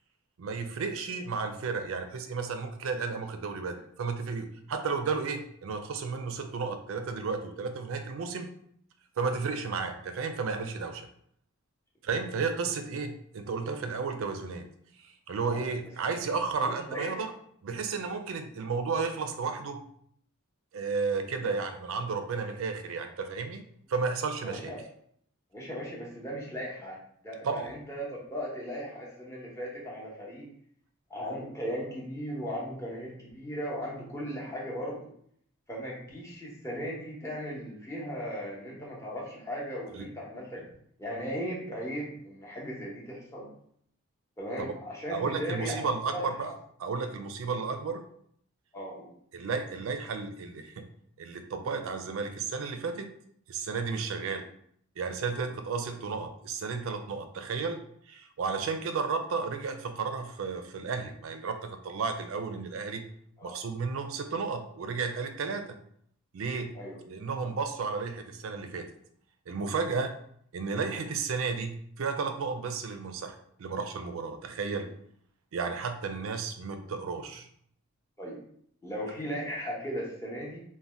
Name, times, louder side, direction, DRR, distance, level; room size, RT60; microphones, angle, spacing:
voice 1, 0.4-8.5 9.2-11.1 12.0-14.7 15.0-17.3 17.6-19.8 20.7-23.6 23.9-24.6 27.4-27.7 39.9-40.1 44.6-44.7 45.1-46.5 46.8-48.0 49.3-50.9 51.2-53.1 53.5-54.4 55.0-57.8 58.1-63.0 63.4-65.7 66.3-66.7 67.1-68.9 69.5-70.1 70.5-74.9 75.5-77.5, right 4 dB, 70° right, 7 dB, 0.4 m, -33 dB
voice 2, 16.6-17.2 21.4-21.5 24.4-24.8 25.5-27.0 27.2-30.5 31.1-35.1 35.7-40.6 41.0-43.5 44.4-46.3 48.7-49.1 63.4-63.6 65.5-65.6 66.7-67.0 78.2-78.4 78.8-80.6, equal, 15° left, -5 dB, 0.7 m, -37 dB
2.6 x 2.1 x 3.2 m, 0.65 s
head